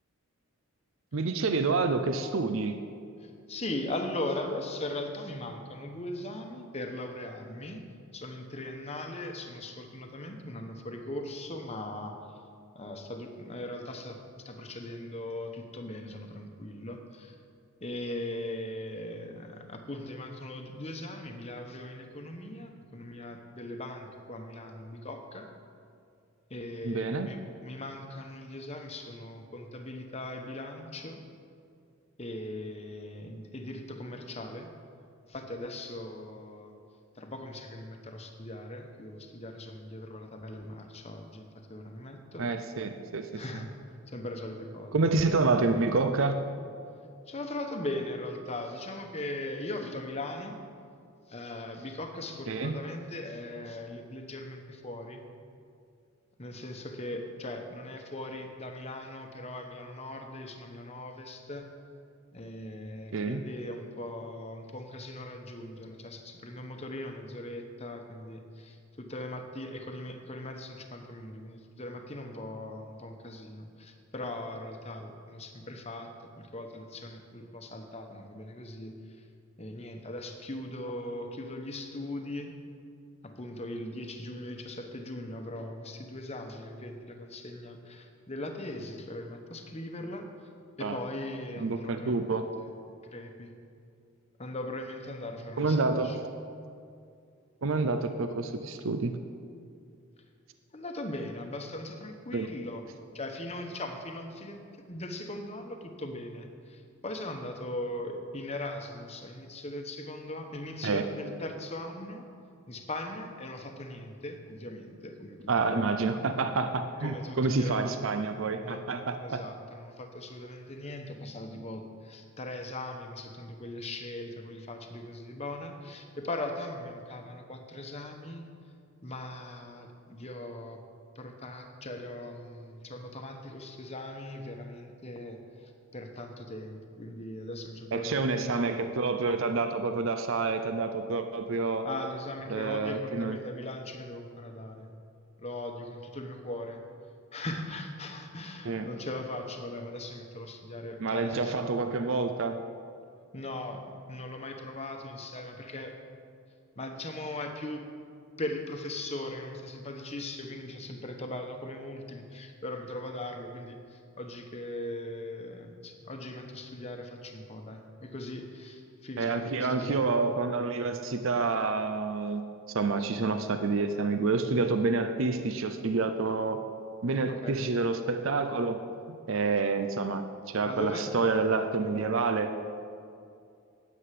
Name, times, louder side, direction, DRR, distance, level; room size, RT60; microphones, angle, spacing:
voice 1, 1.1-2.8 26.8-27.3 42.4-43.4 44.9-46.4 52.5-52.7 63.1-63.4 90.8-91.0 91.6-92.5 95.6-96.1 97.6-99.1 102.3-102.5 110.8-111.0 115.5-119.4 137.9-141.9 142.5-143.4 148.6-148.9 151.0-152.6 169.2-172.4 172.7-176.6 177.0-178.8 179.1-182.5, right 3 dB, 65° right, 8 dB, 0.6 m, -28 dB
voice 2, 3.2-7.8 8.1-12.2 12.7-17.3 17.8-25.5 26.5-31.2 32.2-34.7 35.3-36.7 37.2-42.5 43.3-43.8 44.1-45.0 47.3-50.6 51.3-55.2 56.4-61.6 62.3-79.0 79.6-82.5 83.2-90.3 90.8-92.7 93.1-93.5 94.4-96.2 100.7-102.8 103.1-104.6 104.9-112.2 112.7-116.2 117.0-117.9 118.6-118.8 119.2-128.5 129.0-130.8 131.1-138.6 141.8-144.9 145.4-146.8 147.3-151.6 153.3-155.9 156.8-157.8 158.4-170.1 177.3-177.7 180.7-181.1, left 1 dB, 30° left, 5 dB, 1.1 m, -39 dB
9.8 x 9.6 x 7.6 m, 2.4 s
head